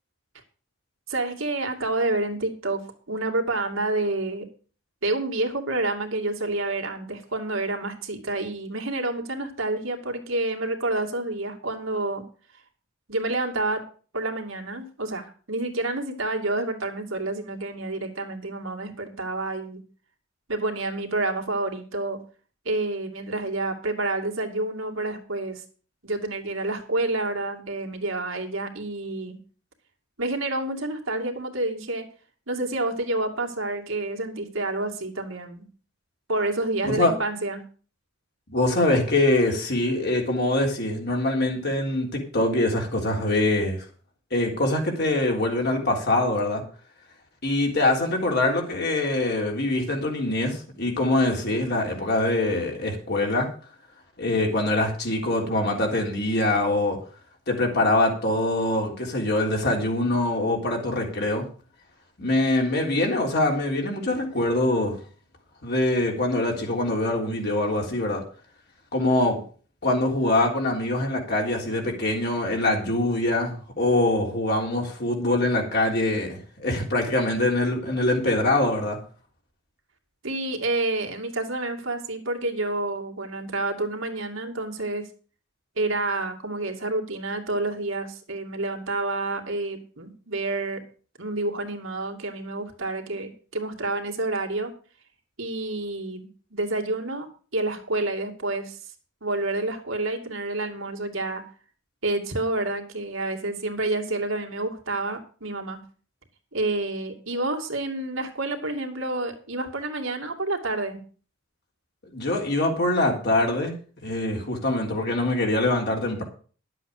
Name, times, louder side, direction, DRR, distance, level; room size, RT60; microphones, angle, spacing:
voice 1, 1.1-4.5 5.0-12.2 13.1-13.8 14.1-19.8 20.5-22.2 22.6-25.6 26.0-29.4 30.2-32.1 32.5-35.6 36.3-37.6 80.2-85.1 85.8-90.8 91.2-94.7 95.4-97.3 97.5-98.8 99.2-101.4 102.0-105.8 106.5-111.0, right 2 dB, 70° right, 4 dB, 2.4 m, -29 dB
voice 2, 38.5-43.8 44.3-46.6 47.4-53.5 54.2-57.0 57.5-61.4 62.2-65.0 65.6-68.2 68.9-69.4 69.8-79.0 112.1-113.7 114.0-116.2, left 2 dB, 55° left, 1 dB, 3.5 m, -24 dB
12.0 x 7.8 x 6.6 m, 0.40 s
head